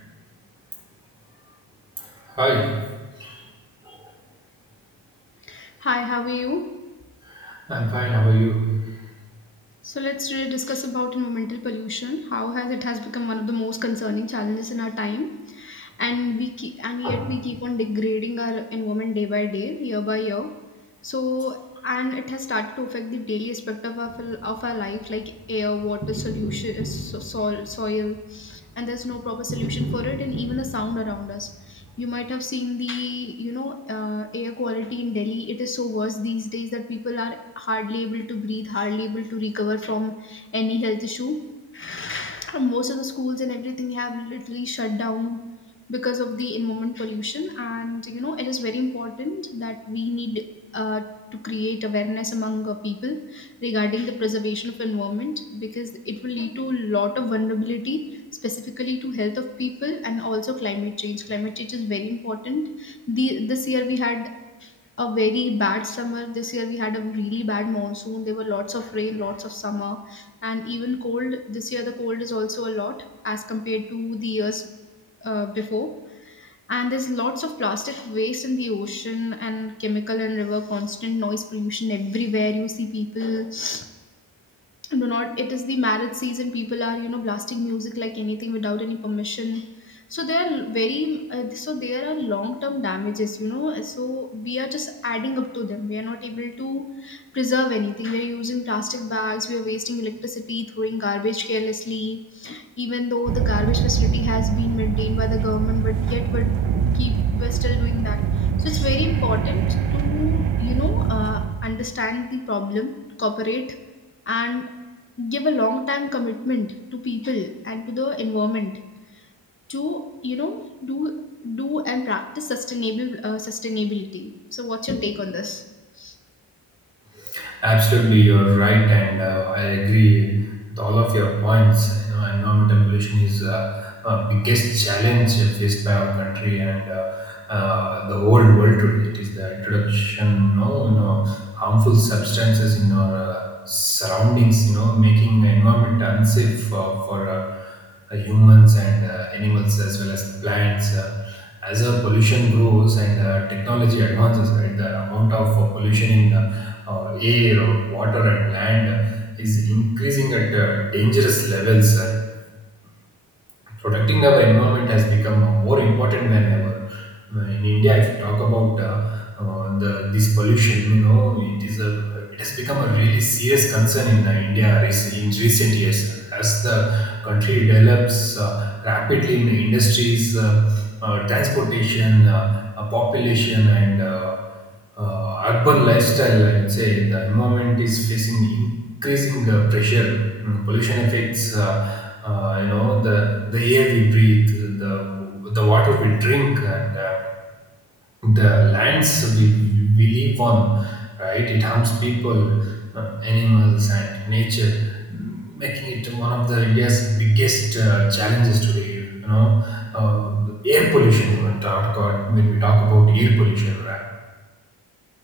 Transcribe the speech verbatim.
Hi, Hi, how are you? I'm fine. How are you? So let's today discuss about environmental pollution. How has it has become one of the most concerning challenges in our time, and we keep, and yet we keep on degrading our environment day by day, year by year. So and it has started to affect the daily aspect of our of our life, like air, water, solution, so- soil, soil, and there's no proper solution for it, and even the sound around us. You might have seen the you know uh, air quality in Delhi. It is so worse these days that people are hardly able to breathe, hardly able to recover from any health issue. And most of the schools and everything have literally shut down because of the environment pollution. And you know it is very important that we need uh, to create awareness among uh, people regarding the preservation of environment, because it will lead to a lot of vulnerability specifically to health of people, and also climate change. Climate change is very important. The this year we had a very bad summer. This year we had a really bad monsoon. There were lots of rain, lots of summer, and even cold. This year the cold is also a lot as compared to the years uh, before. And there's lots of plastic waste in the ocean, and chemical and river, constant noise pollution everywhere. You see people do not, it is the marriage season, people are you know blasting music like anything without any permission. So there are very uh, so there are long term damages, you know so we are just adding up to them. We are not able to preserve anything. We are using plastic bags, we are wasting electricity, throwing garbage carelessly, even though the garbage facility has been maintained by the government, but yet but keep we're still doing that. So it's very important to you know uh, understand the problem, cooperate, and give a long time commitment to people and to the environment, to you know do do and practice sustainable uh, sustainability. So what's your take on this? Absolutely, you're right, and uh, I agree with all of your points. You know, environmental pollution is uh, uh, biggest challenge faced by our country and uh, uh, the whole world today. It is the introduction, no, you know, harmful substances in our uh, surroundings. You know, making the environment unsafe uh, for uh, uh, humans and uh, animals as well as the plants. Uh, as our pollution grows and uh, technology advances, right, the amount of uh, pollution in uh, uh, air, or water, and land uh, is increasing at uh, dangerous levels. Uh, protecting our environment has become uh, more important than ever. Uh, In India, if you talk about uh, uh, the this pollution, you know, it is a it has become a really serious concern in uh, India rec- in recent years. As the country develops uh, rapidly in industries, uh, uh, transportation, uh, uh, population, and uh, uh, urban lifestyle, I would say the environment is facing increasing uh, pressure. Mm, pollution affects, uh, uh, you know, the the air we breathe, the the water we drink, and uh, the lands we, we live on, right? It harms people, uh, animals, and nature, making it one of the India's biggest uh, challenges today. You know, uh, air pollution. When, talk, when we talk about air pollution, right?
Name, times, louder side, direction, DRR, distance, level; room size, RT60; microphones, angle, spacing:
voice 1, 2.0-2.7 3.2-3.3 7.3-8.6 17.0-17.2 127.2-162.2 163.7-184.4 185.0-188.7 189.0-197.2 198.2-214.0, right 1 dB, 10° right, -5 dB, 3.1 m, -18 dB
voice 2, 5.4-6.7 9.8-20.5 21.0-41.4 41.7-45.4 45.9-50.5 50.7-58.1 58.4-64.3 64.6-64.7 65.0-73.0 73.2-74.7 75.2-75.9 76.3-83.9 84.8-106.6 106.9-113.8 114.3-114.7 115.2-118.8 119.7-126.2, left 3 dB, 25° left, 9 dB, 0.7 m, -27 dB
sound 1, 24.1-32.1, right 1 dB, 30° right, 4.2 m, -35 dB
sound 2, 103.3-111.8, right 7 dB, 90° right, 0.8 m, -22 dB
18.0 x 8.8 x 3.1 m, 1.2 s
cardioid pair, 85°, 46 cm